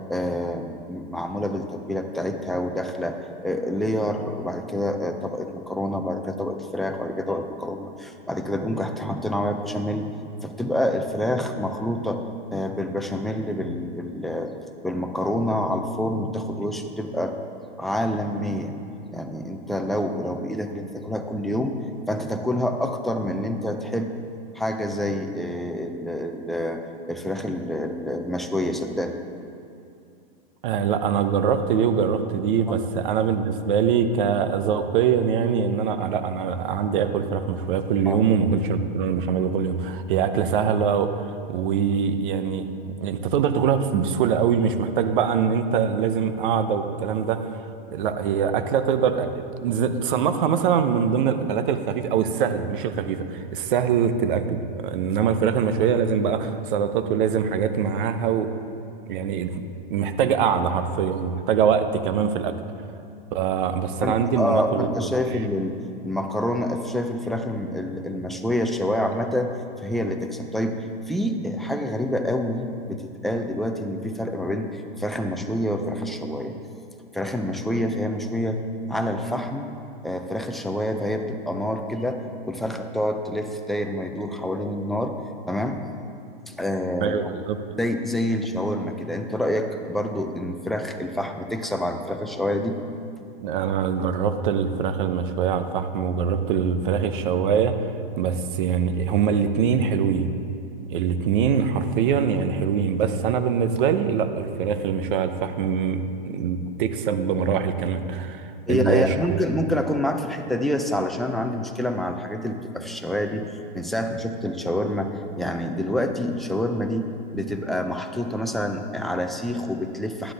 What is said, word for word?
آه، معمولة بالتتبيلة بتاعتها وداخلة آه، لير، وبعد كده آه، طبقة مكرونة، وبعد كده طبقة فراخ، وبعد كده طبقة مكرونة، بعد كده بنكون حاطين عليها بشاميل. فبتبقى الفراخ مخلوطة آه، بالبشاميل بال- بال- بالمكرونة على الفرن، وتاخد وش، بتبقى عالمية. يعني انت لو لو بإيدك ان انت تاكلها كل يوم، فانت تاكلها اكتر من ان انت تحب حاجة زي آه، ال- ال- الفراخ ال- ال- المشوية، صدقني. آه لا، انا جربت دي وجربت دي، بس انا بالنسبه لي كذوقيا يعني ان انا لا، انا عندي اكل فراخ مشويه كل يوم وما اكلش المكرونه بشاميل كل يوم. هي اكله سهله و- ويعني انت تقدر تاكلها بس- بسهوله قوي، مش محتاج بقى ان انت لازم قاعده والكلام ده. لا، هي اكله تقدر ز- تصنفها مثلا من ضمن الاكلات الخفيفه او السهله، مش الخفيفه، السهل تتاكل. انما الفراخ المشويه لازم بقى سلطات ولازم حاجات معاها و... يعني محتاجة قعدة حرفيا، محتاجة وقت كمان في الأكل. ف... بس أنا فانت عندي لما اه باكل فانت شايف ال- ال- المكرونه، شايف الفراخ الم- ال- المشويه الشوايه عامه، فهي اللي تكسب. طيب، في حاجه غريبه قوي بتتقال دلوقتي، ان في فرق ما بين الفراخ المشويه والفراخ الشوايه. الفراخ المشويه فهي مشويه على الفحم، آه، فراخ الشوايه فهي بتبقى نار كده، والفرخه بتقعد تلف داير ما يدور حوالين النار. تمام. آه، ايوه بالظبط. زي زي الشاورما كده. انت رايك برضو ان فراخ الفحم تكسب عن فراخ الشوايه دي؟ انا جربت الفراخ المشوية على الفحم وجربت الفراخ الشواية، بس يعني هما الاتنين حلوين، الاتنين حرفيا يعني حلوين، بس انا بالنسبة لي لا، الفراخ المشوية على الفحم تكسب بمراحل كمان. هي هي ممكن ممكن اكون معاك في الحته دي، بس علشان انا عندي مشكله مع الحاجات اللي بتبقى في الشوايه دي من ساعه ما شفت الشاورما. يعني دلوقتي الشاورما دي بتبقى محطوطه مثلا على سيخ وبتلف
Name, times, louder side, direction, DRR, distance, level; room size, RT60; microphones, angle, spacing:
voice 1, 0.1-3.2 3.4-10.1 10.4-12.2 12.5-14.5 14.8-17.4 17.8-18.7 19.1-21.8 22.1-24.1 24.5-29.2 32.7-32.8 38.1-38.2 55.2-55.3 64.0-69.5 69.8-76.6 77.1-78.6 78.9-79.7 80.0-85.2 85.5-85.8 86.5-87.1 87.8-92.8 108.7-117.1 117.3-120.3, left 1 dB, ahead, 4 dB, 0.5 m, -27 dB
voice 2, 30.6-42.7 43.0-47.6 47.9-58.5 59.1-59.6 59.9-62.5 63.3-65.1 87.0-87.6 93.4-97.7 98.2-100.3 100.9-109.4, right 7 dB, 60° right, 9 dB, 0.9 m, -23 dB
11.5 x 10.0 x 3.5 m, 2.5 s
hypercardioid pair, 120°, 29 cm